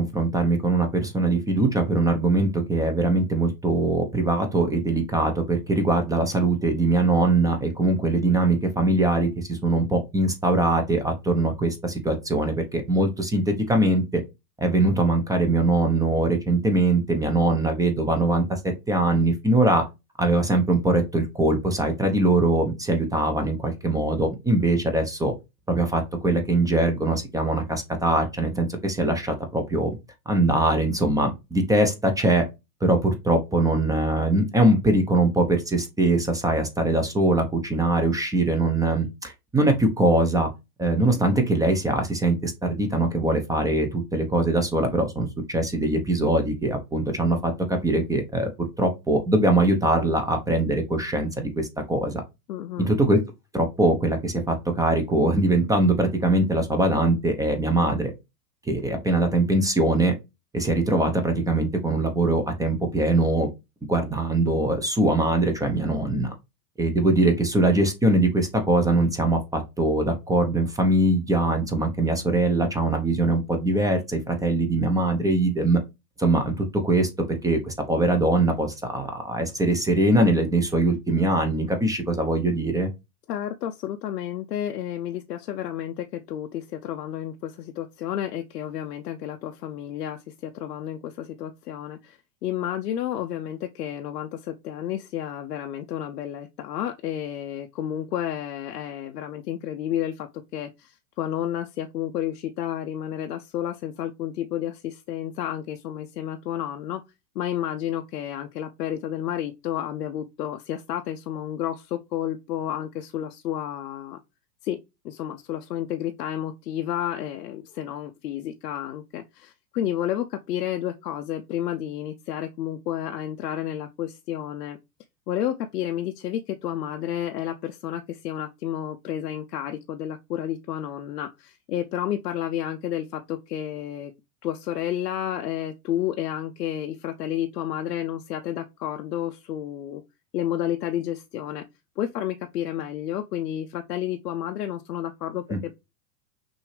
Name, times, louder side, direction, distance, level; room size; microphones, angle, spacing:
voice 1, 0.0-14.2 14.6-18.6 18.9-19.8 20.2-25.3 25.7-29.9 30.3-32.4 32.8-40.5 40.8-48.5 48.8-52.2 52.8-53.2 53.5-58.1 58.7-60.1 60.5-63.5 63.9-66.3 66.8-75.8 76.2-82.9 145.5-145.6, right 2 dB, 5° right, 0.7 m, -22 dB
voice 2, 52.5-52.9 83.3-107.0 107.4-114.2 114.6-114.8 115.0-124.8 125.3-134.1 134.4-140.0 140.3-141.6 142.0-145.7, left 11 dB, 75° left, 0.7 m, -31 dB
6.1 x 2.7 x 3.2 m
hypercardioid pair, 110°, 49 cm